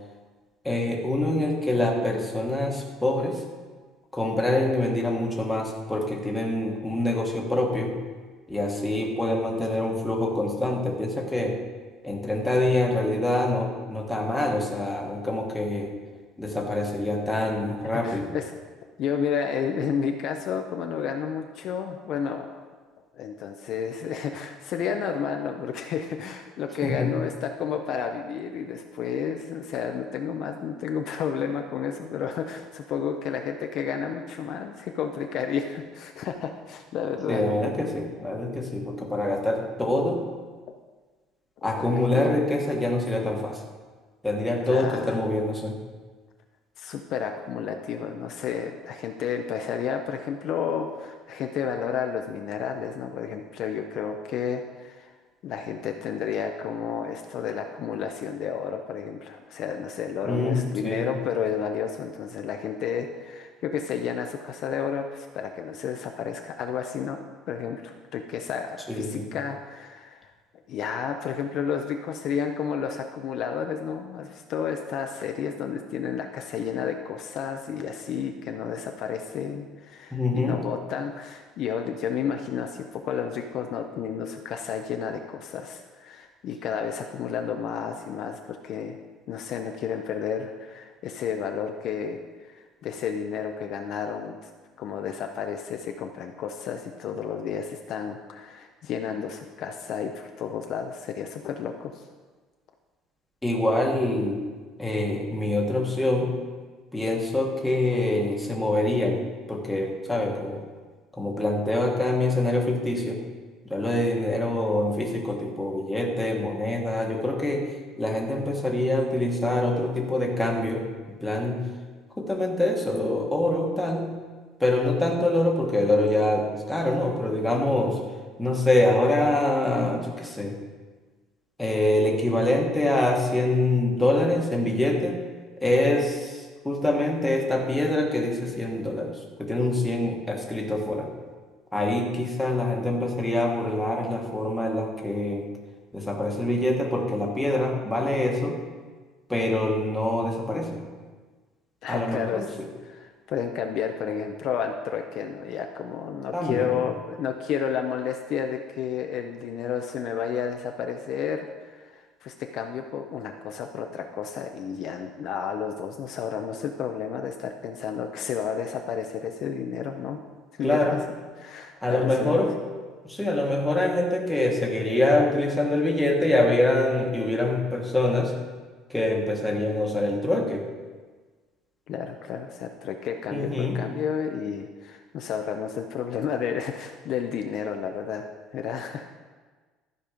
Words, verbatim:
Eh, uno en el que las personas pobres compraran y vendieran mucho más porque tienen un negocio propio y así pueden mantener un flujo constante. Piensa que en treinta días en realidad no, no está mal, o sea, no es como que desaparecería tan rápido. Es, yo, mira, en, en mi caso, como no gano mucho, bueno, entonces sería normal, ¿no? Porque lo que gano está como para vivir y después, o sea, no tengo más, no tengo problema con eso, pero supongo que la gente que gana mucho más se complicaría, la Sí, la verdad. verdad que sí, la verdad que sí, porque para gastar todo, acumular riqueza ya no sería tan fácil. Tendría todo que estar Claro. moviéndose. Súper acumulativo, no sé, la gente empezaría, por ejemplo, la gente valora los minerales, ¿no? Por ejemplo, yo creo que la gente tendría como esto de la acumulación de oro, por ejemplo. O sea, no sé, el oro no es Mm, dinero, sí. pero es valioso, entonces la gente, yo que sé, llena su casa de oro pues, para que no se desaparezca, algo así, ¿no? Por ejemplo, riqueza Sí. física. Ya, por ejemplo, los ricos serían como los acumuladores, ¿no? ¿Has visto estas series donde tienen la casa llena de cosas y así que no desaparecen y no Ujú. botan? Yo, yo me imagino así un poco a los ricos, ¿no? Teniendo su casa llena de cosas y cada vez acumulando más y más porque, no sé, no quieren perder ese valor que, de ese dinero que ganaron, como desaparece, se compran cosas y todos los días están llenando su casa y por todos lados. Sería súper loco. Igual, eh, mi otra opción, pienso que se moverían, porque, ¿sabes? Como, como planteo acá en mi escenario ficticio, yo hablo de dinero en físico, tipo billetes, moneda, yo creo que la gente empezaría a utilizar otro tipo de cambio, en plan, justamente eso, oro, tal, pero no tanto el oro, porque el oro ya es caro, ¿no? Pero digamos, no sé, ahora, yo qué sé. Eh, el equivalente a cien dólares en billete es justamente esta piedra que dice cien dólares, que tiene un cien escrito afuera. Ahí quizás la gente empezaría a burlar la forma en la que desaparece el billete porque la piedra vale eso, pero no desaparece. A lo Ah, claro, mejor es- sí. pueden cambiar, por ejemplo, al trueque, ¿no? Ya como no quiero, También. no quiero la molestia de que el dinero se me vaya a desaparecer, pues te cambio por una cosa por otra cosa y ya no, los dos nos ahorramos el problema de estar pensando que se va a desaparecer ese dinero, ¿no? Tienes razón. Claro. A lo Claro, sí. mejor, sí, a lo mejor hay gente que seguiría utilizando el billete y habrían, y hubieran personas que empezarían a usar el trueque. Claro, claro, o sea, trueque cambio por Ujú. cambio y nos ahorramos el problema de- del dinero, la verdad. Era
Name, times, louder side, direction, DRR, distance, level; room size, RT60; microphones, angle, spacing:
voice 1, 0.6-3.4 4.1-7.9 8.5-11.6 12.0-15.9 16.4-18.4 26.8-27.1 37.3-40.2 41.6-43.6 44.2-45.8 60.2-61.1 68.9-69.3 80.1-80.6 103.4-104.5 104.8-106.4 106.9-110.6 111.2-113.2 113.6-120.9 121.2-121.7 122.2-124.1 124.6-128.0 128.4-130.6 131.6-135.2 135.6-141.1 141.7-145.5 145.9-148.6 149.3-150.8 151.9-152.7 156.3-156.8 170.6-171.0 171.8-172.6 173.0-178.3 178.9-180.7 183.3-183.8, left 1 dB, 5° left, 0 dB, 1.3 m, -25 dB
voice 2, 18.0-18.4 19.0-22.6 23.2-37.4 41.6-42.3 44.6-45.2 46.8-55.1 55.4-67.2 67.5-70.3 70.7-89.0 89.3-94.5 94.8-102.1 151.8-152.5 152.8-170.2 170.6-171.0 171.4-172.5 181.9-189.1, left 7 dB, 45° left, 5 dB, 0.5 m, -31 dB
13.0 x 5.3 x 5.0 m, 1.4 s
cardioid pair, 170°, 0 cm